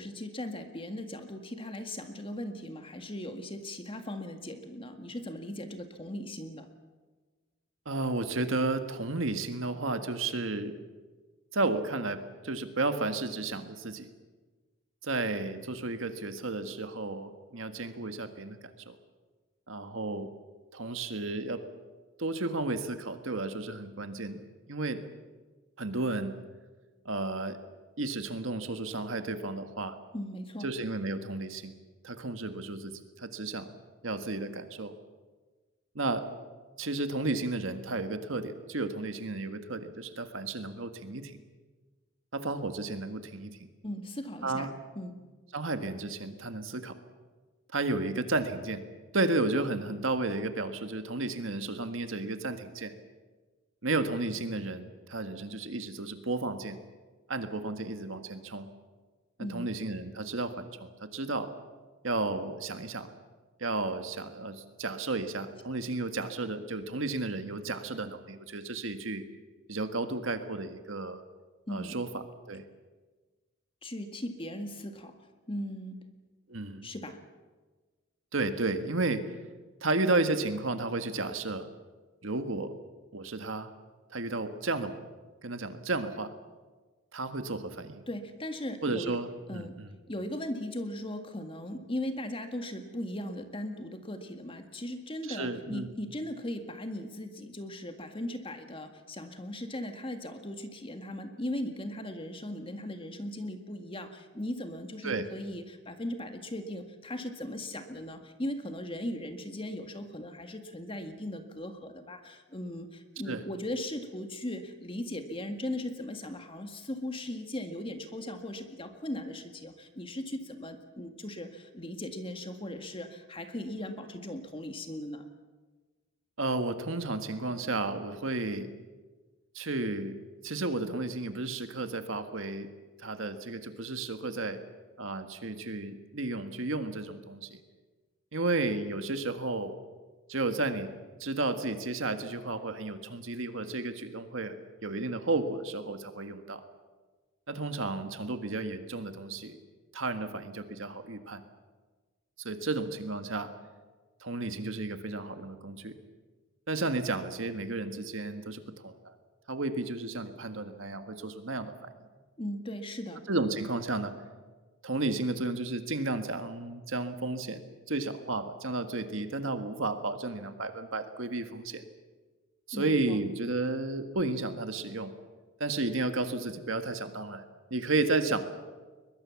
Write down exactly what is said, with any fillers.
是去站在别人的角度替他来想这个问题吗？还是有一些其他方面的解读呢？你是怎么理解这个同理心的？呃，我觉得同理心的话，就是在我看来，就是不要凡事只想着自己，在做出一个决策的时候，你要兼顾一下别人的感受，然后同时要多去换位思考，对我来说是很关键的。因为很多人，呃，一时冲动说出伤害对方的话，嗯，没错。就是因为没有同理心，他控制不住自己，他只想要自己的感受。那其实同理心的人，他有一个特点，具有同理心的人有一个特点，就是他凡事能够停一停，他发火之前能够停一停，嗯，思考一下，他嗯，伤害别人之前，他能思考，他有一个暂停键。对对，我觉得很很到位的一个表述，就是同理心的人手上捏着一个暂停键，没有同理心的人，他的人生就是一直都是播放键，按着播放键一直往前冲。那同理心的人，他知道缓冲，他知道要想一想，要想呃假设一下，同理心有假设的，就同理心的人有假设的能力，我觉得这是一句比较高度概括的一个呃说嗯，法，对，去替别人思考，嗯，是嗯。吧？对对，因为他遇到一些情况，他会去假设，如果我是他，他遇到这样的我，跟他讲了这样的话，他会作何反应？对，但是或者说，有一嗯，嗯嗯，有一个问题就是说，可能因为大家都是不一样的单独的个体的嘛，其实真的，是，你你真的可以把你自己就是百分之百的想成是站在他的角度去体验他们，因为你跟他的人生，你跟他的人生经历不一样，你怎么就是可对，以百分之百的确定他是怎么想的呢？因为可能人与人之间有时候可能还是存在一定的隔阂的吧，嗯，嗯，我是，觉得试图去理解别人真的是怎么想的，好像似乎是一件有点抽象或者是比较困难的事情。你是去怎么嗯，就是理解这件事，或者是还可以依然保持这种同理心的呢？呃，我通常情况下我会去，其实我的同理心也不是时刻在发挥它的这个，就不是时刻在啊、去去利用去用这种东西，因为有些时候只有在你知道自己接下来这句话会很有冲击力，或者这个举动会有一定的后果的时候才会用到。那通常程度比较严重的东西，他人的反应就比较好预判，所以这种情况下，同理心就是一个非常好用的工具。但像你讲的，其实每个人之间都是不同的，他未必就是像你判断的那样会做出那样的反应。嗯，对，是的，那这种情况下呢，同理心的作用就是尽量将将风险最小化吧，降到最低，但它无法保证你能百分百的规避风险。所没错。以觉得不影响它的使用，但是一定要告诉自己不要太想当然。你可以在想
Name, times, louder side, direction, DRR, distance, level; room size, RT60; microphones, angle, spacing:
voice 1, 0.0-6.7 30.1-30.7 43.8-44.7 45.0-45.2 59.4-59.7 71.7-72.0 73.8-75.2 75.5-76.1 76.8-77.2 88.1-89.2 89.5-89.8 90.1-125.3 162.4-163.3 172.7-173.2, left 1 dB, 25° left, 7 dB, 1.9 m, -38 dB
voice 2, 7.9-10.8 11.5-14.1 15.0-19.0 19.7-20.3 20.7-21.6 22.2-25.0 25.8-26.4 27.1-27.6 28.0-30.0 30.6-31.7 32.0-33.7 34.0-34.9 36.0-36.3 36.8-41.4 42.3-43.7 44.4-44.7 45.5-46.9 47.7-48.8 49.1-52.9 53.8-56.8 57.3-58.7 59.4-61.5 62.0-63.1 63.6-69.2 69.7-71.2 71.7-72.1 72.5-72.6 76.5-76.9 78.3-79.2 79.8-81.7 82.2-82.7 83.1-83.7 84.1-84.9 85.4-86.3 87.1-88.0 88.8-89.9 95.3-95.9 105.0-105.3 113.3-113.4 126.4-128.7 129.6-130.2 130.4-132.7 133.0-134.6 135.0-137.6 138.3-139.8 140.3-140.9 141.2-144.6 144.8-146.6 147.5-149.6 149.9-151.4 152.4-153.5 154.2-155.9 156.7-159.1 159.5-161.9 163.3-164.1 164.8-171.8 172.7-175.1 175.6-178.4, right 2 dB, 75° right, 8 dB, 1.7 m, -33 dB
22.0 x 21.5 x 7.2 m, 1.3 s
head